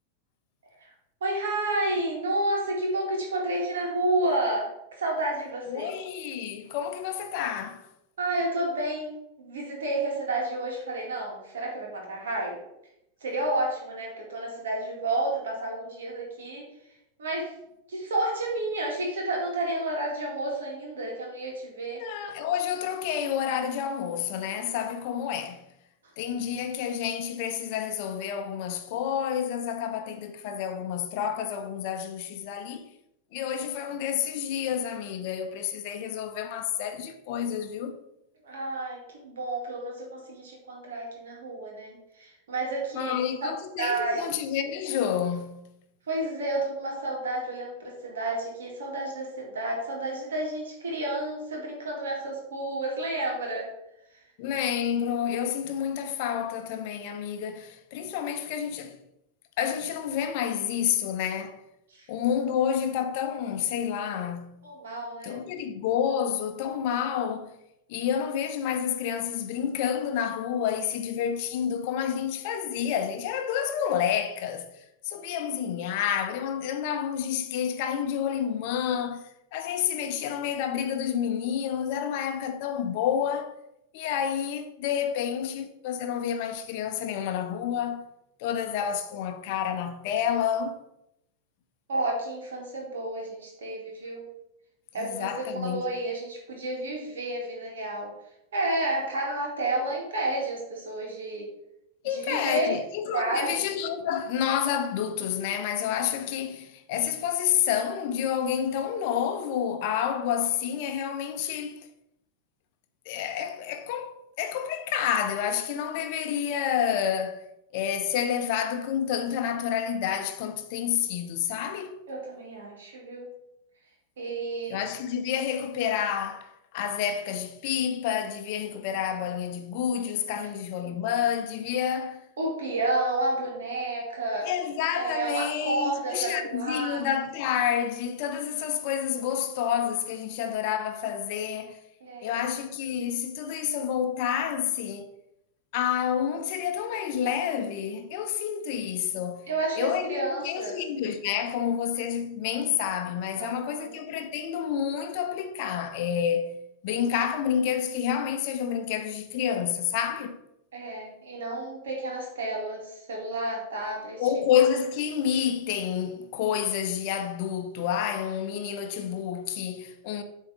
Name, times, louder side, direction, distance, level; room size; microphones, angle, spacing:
voice 1, 1.2-6.0 8.2-12.6 13.2-16.7 17.2-17.5 17.9-22.0 38.4-43.2 43.8-44.2 46.1-53.7 61.9-62.1 64.6-65.4 91.9-94.3 94.9-98.1 98.5-101.5 102.0-102.8 103.1-103.6 122.1-123.3 124.2-124.8 132.4-134.5 134.9-137.0 142.0-142.4 149.5-150.8 153.4-153.9 160.7-164.3, right 2 dB, 65° right, 2.2 m, -30 dB
voice 2, 5.7-7.9 21.9-25.7 26.2-32.9 33.3-38.0 42.9-45.7 54.4-59.0 59.6-61.6 62.1-64.6 65.2-67.6 67.9-74.7 75.0-83.5 83.9-88.1 88.4-90.8 95.0-95.9 102.0-111.8 113.1-117.4 117.7-122.0 124.7-132.2 134.4-141.8 142.2-145.1 145.7-149.5 149.8-156.5 156.8-160.4 164.2-170.2, left 9 dB, 50° left, 0.7 m, -29 dB
7.9 x 3.7 x 5.0 m
figure-of-eight pair, 90°, 0 cm